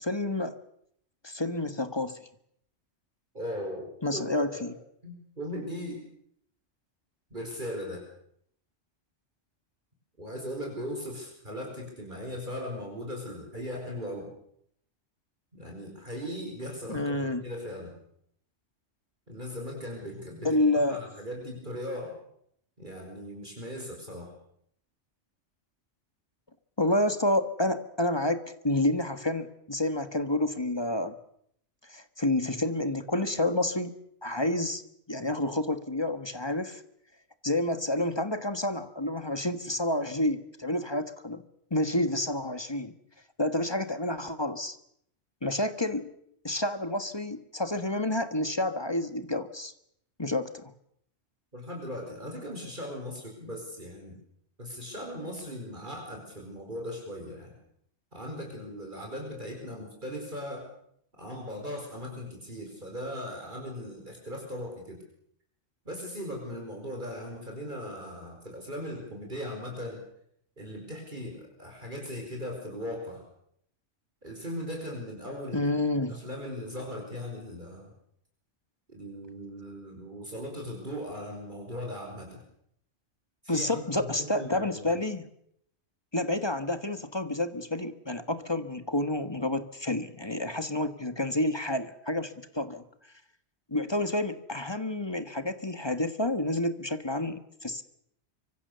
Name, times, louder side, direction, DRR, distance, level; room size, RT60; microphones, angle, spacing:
voice 1, 0.0-0.6 1.2-2.2 4.0-4.7 16.9-17.5 20.4-21.0 26.8-31.2 31.9-34.8 35.1-36.8 37.4-41.4 41.7-42.9 43.4-44.8 45.4-46.1 46.4-49.7 50.2-50.7 75.5-76.2 83.5-85.3 86.1-92.8 93.7-97.8, left 1 dB, 20° left, 11 dB, 1.5 m, -29 dB
voice 2, 3.3-4.7 5.0-6.0 7.3-8.0 10.2-14.3 15.5-18.0 19.3-22.1 22.8-24.3 51.5-54.2 54.6-57.6 58.1-60.7 61.2-65.0 65.9-70.0 70.6-73.2 74.2-75.7 76.1-77.9 78.9-82.4 83.4-85.0, equal, 40° right, 0 dB, 5.5 m, -38 dB
25.0 x 24.5 x 6.9 m, 0.71 s
omnidirectional pair, 1.2 m